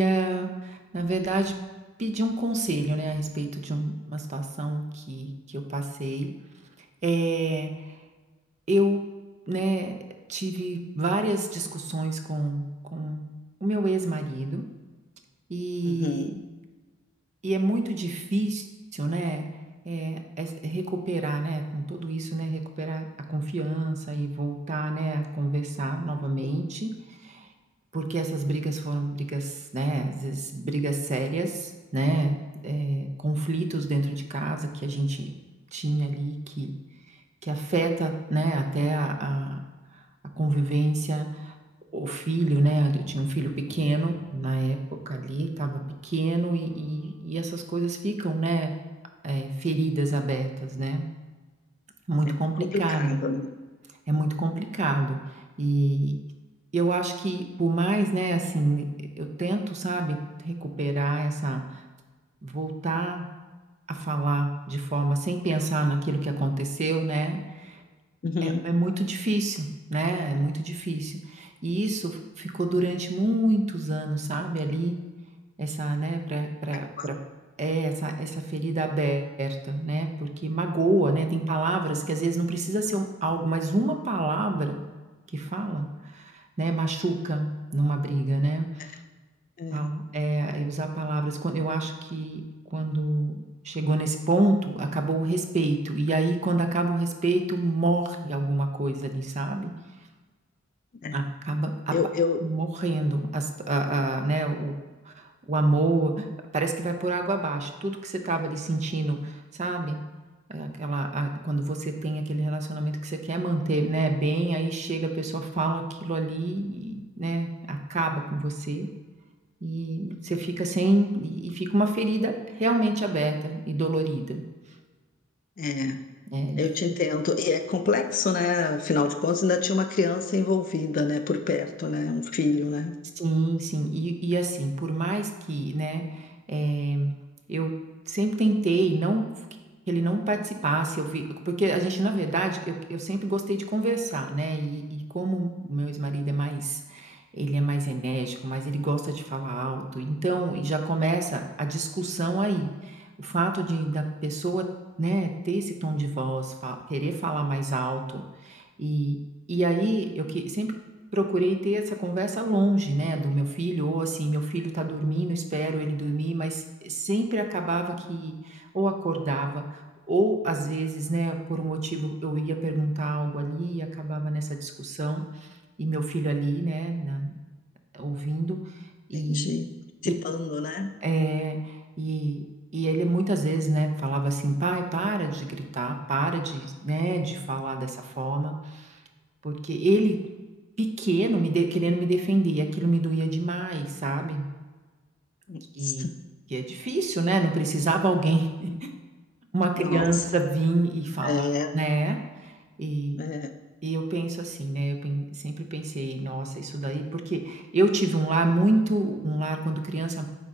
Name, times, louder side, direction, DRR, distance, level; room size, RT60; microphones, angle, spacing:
voice 1, 0.0-1.5 2.0-6.3 7.0-7.7 8.7-9.0 9.5-9.9 10.3-12.7 12.9-13.2 13.6-14.7 15.5-16.4 17.4-18.6 18.9-19.5 19.8-26.9 27.2-27.5 27.9-35.3 35.7-36.7 37.4-39.6 40.4-41.5 41.9-44.8 45.1-48.7 49.2-51.1 52.1-53.2 54.1-56.2 56.7-58.8 59.2-60.2 60.4-61.8 62.4-63.3 63.9-67.8 68.4-75.0 75.6-77.1 77.6-84.8 85.3-85.9 86.1-88.9 89.7-92.4 92.7-99.7 101.1-101.9 102.4-104.7 105.1-106.3 106.5-110.0 110.5-118.9 119.6-124.4 126.3-126.6 133.2-137.1 137.5-137.7 138.1-139.4 139.9-154.7 155.0-159.2 159.5-160.7 161.1-175.5 175.8-177.3 177.9-178.6 179.1-179.5 180.0-180.1 181.0-182.4 182.7-188.9 189.4-190.2 190.8-194.5 195.7-196.1 196.5-198.9 199.5-203.2 203.8-210.3, right 2 dB, 35° right, 6 dB, 0.6 m, -27 dB
voice 2, 15.8-16.3 26.4-26.5 52.2-53.5 54.1-54.3 68.2-68.7 77.0-77.1 89.6-89.9 101.0-101.2 101.9-102.4 125.6-126.0 126.6-133.0 165.0-165.1 179.1-179.7 180.0-180.9 195.5-196.1 199.8-200.1 201.2-201.7 203.1-203.5, left 4 dB, 45° left, 8 dB, 0.4 m, -27 dB
sound 1, 43.0-45.4 45.7-48.0, left 1 dB, ahead, 1.8 m, -52 dB
9.4 x 3.7 x 3.6 m, 1.3 s
head